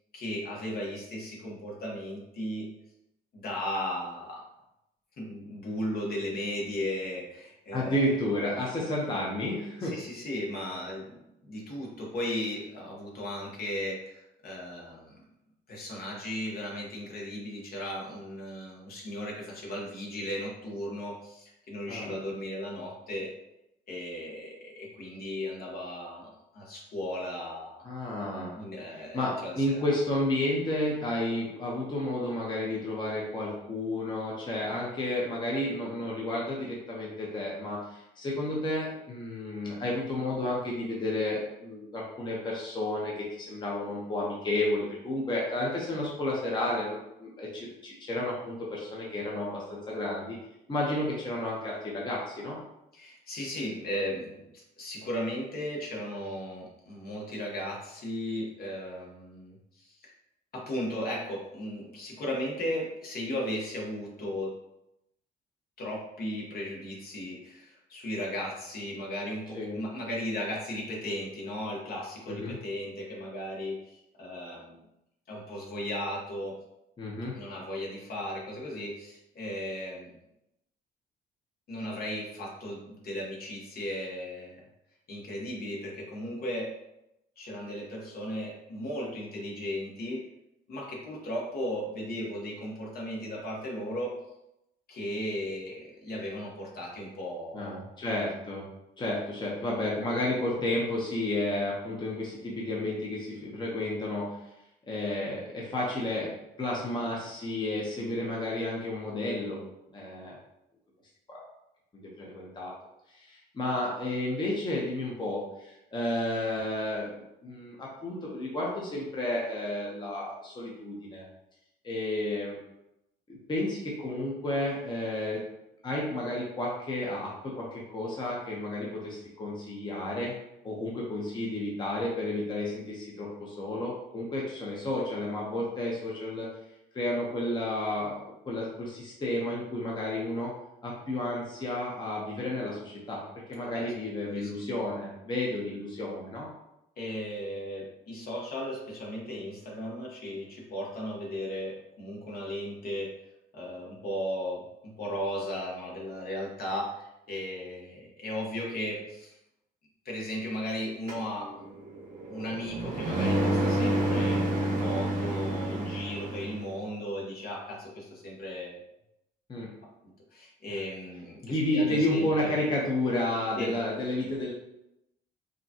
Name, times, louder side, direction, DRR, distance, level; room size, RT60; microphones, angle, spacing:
voice 1, 0.1-2.7 3.3-4.4 5.2-8.1 9.8-15.2 15.7-23.3 23.9-27.8 28.5-29.9 52.9-60.1 60.5-64.5 65.8-74.8 75.3-76.6 77.3-80.1 81.7-84.6 85.1-86.7 87.4-90.2 90.7-94.1 94.9-97.9 143.6-143.9 144.4-144.5 147.0-153.1 153.5-159.4 160.0-161.5 162.3-164.4 164.8-168.8 170.0-172.6 173.5-173.7, left 1 dB, 55° left, -3 dB, 1.2 m, -36 dB
voice 2, 7.7-10.0 21.9-22.2 27.8-28.6 28.9-50.3 50.7-52.6 69.5-69.8 72.3-72.6 77.0-77.4 97.5-98.7 99.0-104.4 104.9-106.3 106.6-109.6 109.9-110.4 111.3-111.4 111.9-112.7 113.1-117.1 117.4-121.2 121.8-122.6 123.3-125.4 125.8-130.3 130.6-136.5 136.9-140.5 140.8-146.5 169.5-169.7 170.7-170.8 171.4-174.5, left 1 dB, 25° left, -4 dB, 0.8 m, -31 dB
sound 1, 161.1-166.7, right 1 dB, 50° right, 0.9 m, -29 dB
5.0 x 2.3 x 2.8 m, 0.87 s
cardioid pair, 115°, 18 cm